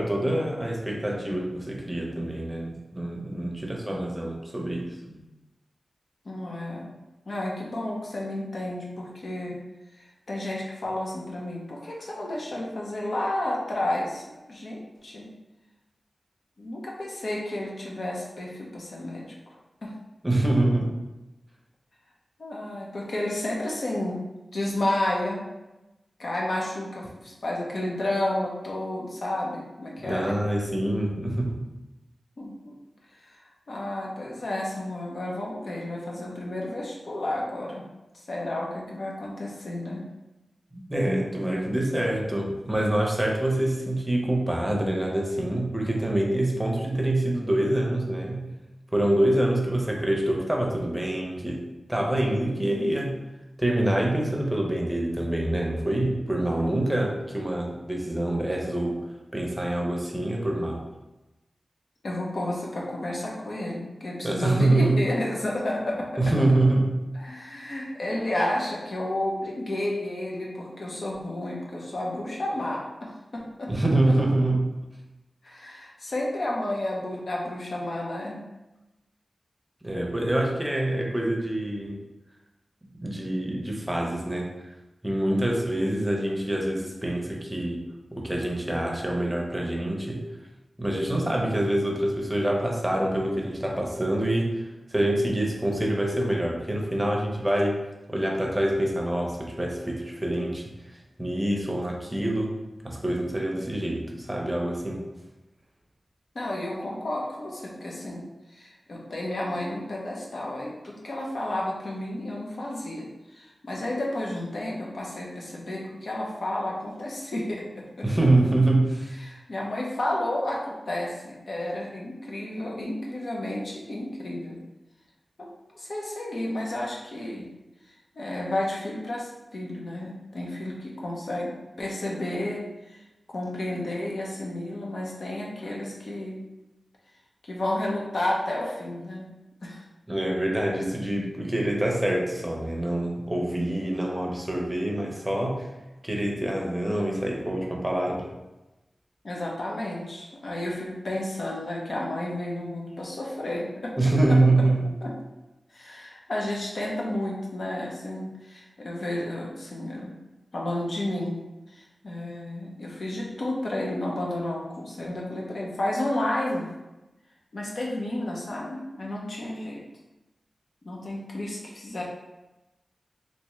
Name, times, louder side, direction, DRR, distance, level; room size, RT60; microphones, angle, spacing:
voice 1, 0.0-5.2 20.2-20.9 30.0-31.6 40.7-48.4 48.9-51.6 51.9-53.2 53.6-59.0 59.3-60.8 64.2-65.0 66.2-66.9 73.7-74.6 79.8-82.0 83.0-84.5 85.0-87.8 88.1-90.2 90.8-94.6 94.9-97.8 98.1-100.7 101.2-102.5 102.8-105.0 118.0-119.1 140.1-145.7 146.0-148.3 154.0-154.9, right 1 dB, 15° right, -1 dB, 0.6 m, -26 dB
voice 2, 6.2-6.9 7.3-9.6 10.0-15.3 16.6-19.6 19.8-20.0 22.4-24.2 24.5-25.5 26.2-30.4 32.4-32.8 33.2-37.8 38.3-40.1 62.0-66.1 67.1-73.7 75.4-78.4 106.3-108.3 108.5-118.1 119.2-124.6 125.7-127.5 128.1-133.0 133.3-136.4 137.4-139.3 139.6-139.8 149.2-154.0 154.3-154.6 155.0-155.2 155.7-160.2 160.5-161.4 161.7-166.7 167.5-169.8 170.8-172.0, left 1 dB, 70° left, -2 dB, 0.7 m, -31 dB
3.4 x 2.6 x 3.1 m, 1.0 s
wide cardioid pair, 75°, 0 cm